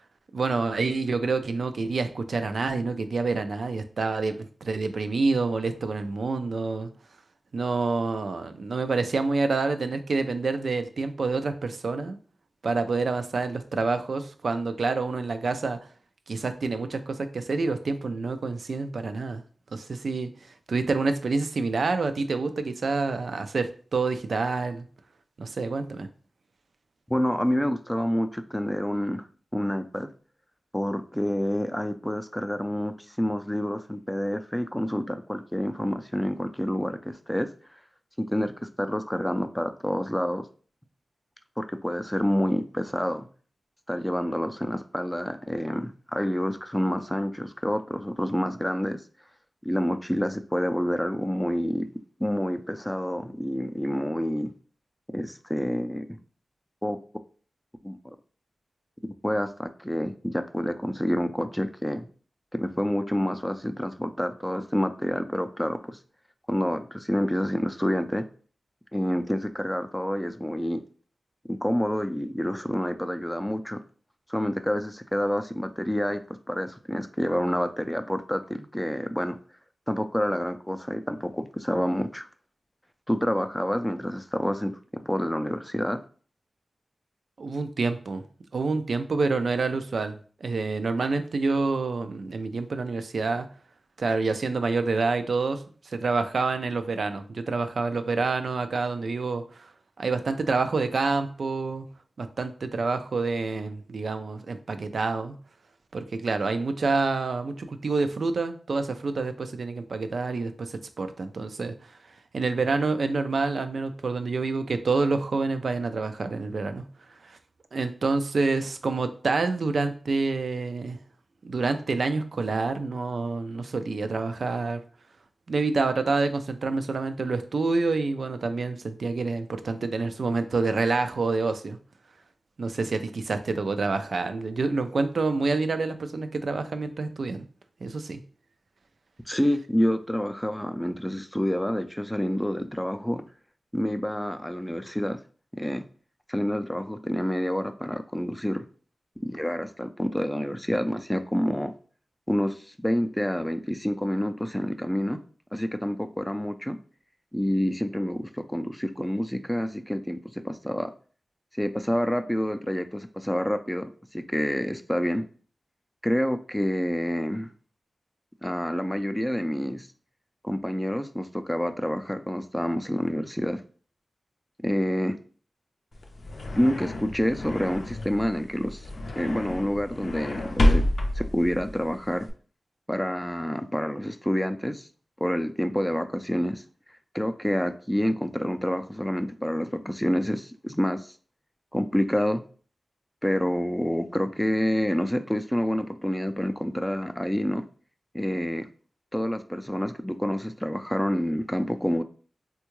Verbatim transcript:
Bueno, ahí yo creo que no quería escuchar a nadie, no quería ver a nadie, estaba de- entre deprimido, molesto con el mundo. No, no me parecía muy agradable tener que depender del tiempo de otras personas para poder avanzar en los trabajos, cuando claro, uno en la casa quizás tiene muchas cosas que hacer y los tiempos no coinciden para nada. No sé si tuviste alguna experiencia similar o a ti te gusta quizás hacer todo digital. No sé, cuéntame. Bueno, a mí me gustaba mucho tener un, un iPad porque ahí puedes cargar muchísimos libros en P D F y consultar cualquier información en cualquier lugar que estés sin tener que estarlos cargando para todos lados porque puede ser muy pesado estar llevándolos en la espalda. Eh, hay libros que son más anchos que otros, otros más grandes y la mochila se puede volver algo muy, muy pesado y, y muy, este, poco. Fue hasta que ya pude conseguir un coche que, que me fue mucho más fácil transportar todo este material, pero claro, pues cuando recién empiezas siendo estudiante, eh, tienes que cargar todo y es muy incómodo y, y el uso de un iPad ayuda mucho. Solamente que a veces se quedaba sin batería y pues para eso tienes que llevar una batería portátil que, bueno, tampoco era la gran cosa y tampoco pesaba mucho. ¿Tú trabajabas mientras estabas en tu tiempo de la universidad? Hubo un tiempo, hubo un tiempo, pero no era lo usual. Eh, normalmente yo, mm, en mi tiempo en la universidad, claro, ya siendo mayor de edad y todos, se trabajaban en los veranos. Yo trabajaba en los veranos, acá donde vivo hay bastante trabajo de campo, bastante trabajo de, digamos, empaquetado, porque claro, hay mucha, mucho cultivo de fruta, todas esas frutas después se tienen que empaquetar y después se exporta. Entonces, en el verano es normal, al menos por donde yo vivo, que todos los jóvenes vayan a trabajar en el verano. Entonces, como tal, durante, durante el año escolar no, no solía trabajar, evitaba, trataba de concentrarme solamente en los estudios y bueno, también sentía que era importante tener su momento de relajo, de ocio. No sé si a ti quizás te tocó trabajar. Yo lo encuentro muy admirable a las personas que trabajan mientras estudian, eso sí. Sí, yo trabajaba mientras estudiaba, de hecho saliendo del trabajo me iba a la universidad. Eh, saliendo del trabajo tenía media hora para conducir y llegar hasta el punto de la universidad. Me hacía como unos veinte a veinticinco minutos en el camino, así que tampoco era mucho y siempre me gustó conducir con música, así que el tiempo se pasaba, se pasaba rápido, el trayecto se pasaba rápido, así que está bien. Creo que a la mayoría de mis compañeros nos tocaba trabajar cuando estábamos en la universidad. Eh, Nunca escuché sobre un sistema en el que los, eh, bueno, un lugar donde, donde se pudiera trabajar para, para los estudiantes por el tiempo de vacaciones. Creo que aquí encontrar un trabajo solamente para las vacaciones es, es más complicado, pero creo que, no sé, tuviste una buena oportunidad para encontrar ahí, ¿no? Eh, Todas las personas que tú conoces trabajaron en el campo como...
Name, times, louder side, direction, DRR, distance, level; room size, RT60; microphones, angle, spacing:
voice 1, 0.3-6.9 7.5-12.2 12.6-15.8 16.3-19.4 19.7-20.3 20.7-24.9 25.4-26.1 87.4-88.3 88.5-93.5 94.0-99.7 100.0-101.9 102.2-105.4 105.9-111.7 112.3-116.8 117.3-117.4 117.7-121.0 121.4-124.8 125.5-131.8 132.6-137.4 137.8-138.2, right 3 dB, 80° right, 9 dB, 0.3 m, -27 dB
voice 2, 27.1-29.3 29.5-30.1 30.7-37.5 38.2-38.5 38.8-40.4 41.6-43.3 43.9-49.0 49.6-51.9 52.2-54.5 55.1-56.2 56.8-57.0 57.8-58.2 59.0-62.1 62.5-66.0 66.5-68.2 68.9-70.8 71.5-73.8 74.3-76.2 76.5-79.4 79.9-82.3 83.1-86.0 139.3-143.2 143.7-145.2 145.5-145.8 146.3-148.6 149.2-151.7 152.3-155.2 155.5-156.8 157.3-160.9 161.5-165.2 166.0-167.5 168.4-169.9 170.4-173.6 174.6-175.2 176.6-178.9 179.2-180.9 181.2-182.3 182.9-184.9 185.2-186.6 187.1-191.1 191.7-192.4 193.2-197.6 198.1-198.7 199.1-202.0, equal, 5° left, 8 dB, 0.3 m, -28 dB
sound 1, 175.9-182.3, left 1 dB, 75° left, 0.4 m, -28 dB
3.6 x 2.2 x 3.0 m, 0.42 s
cardioid pair, 45°, 0 cm